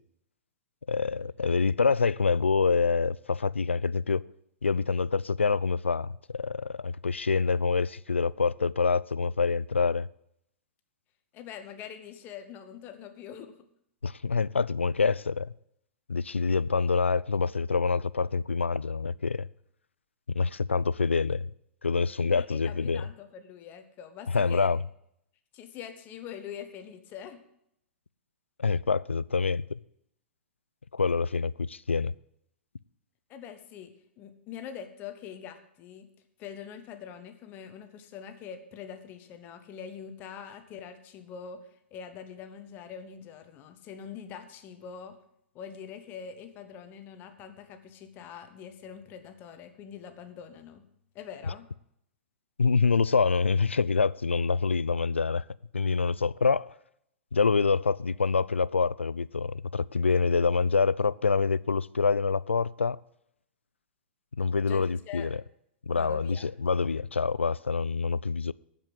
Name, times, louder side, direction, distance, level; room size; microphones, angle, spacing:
voice 1, 0.9-4.2 4.6-10.1 14.0-15.5 16.1-19.5 20.3-21.5 21.8-23.0 24.3-24.8 28.6-29.8 30.9-32.1 52.6-55.4 55.7-56.7 57.3-63.0 64.4-65.4 65.9-68.5, left 4 dB, 80° left, 0.3 m, -26 dB
voice 2, 11.3-13.6 22.2-24.7 25.5-27.4 33.3-36.1 36.4-45.2 45.5-50.8 51.1-51.7 64.7-65.3 65.9-66.5, left 8 dB, 30° left, 1.2 m, -44 dB
12.5 x 5.3 x 7.7 m
figure-of-eight pair, 105°, 6 cm